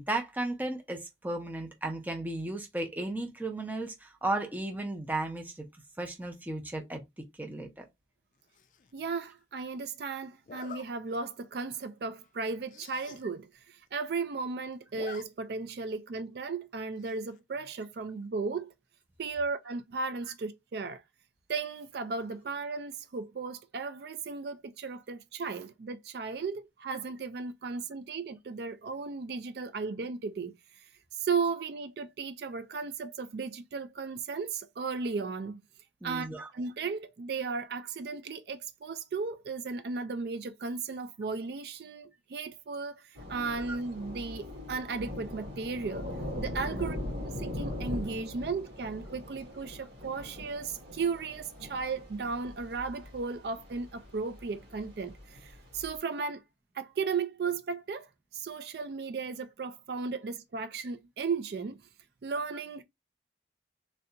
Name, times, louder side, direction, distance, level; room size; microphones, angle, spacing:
voice 1, 0.0-5.7 6.0-7.0 7.4-7.9 36.0-36.5 43.7-43.8 46.7-46.9, right 2 dB, 10° right, 0.6 m, -35 dB
Zipper (clothing), 8.5-8.9 10.4-10.8 11.4-11.6 11.9-12.0 12.2-12.3 12.6-13.2 13.6-13.7 13.9-14.4 14.7-15.2 15.6-15.7 17.0-17.4, left 5 dB, 45° left, 0.3 m, -47 dB
voice 2, 8.9-18.7 19.2-21.0 21.5-35.6 36.0-36.3 36.5-46.1 46.4-56.4 56.7-61.8 62.2-62.8, right 4 dB, 60° right, 0.4 m, -35 dB
Thunder / Rain, 43.1-56.0, left 1 dB, 80° right, 1.9 m, -41 dB
3.3 x 2.6 x 2.7 m
head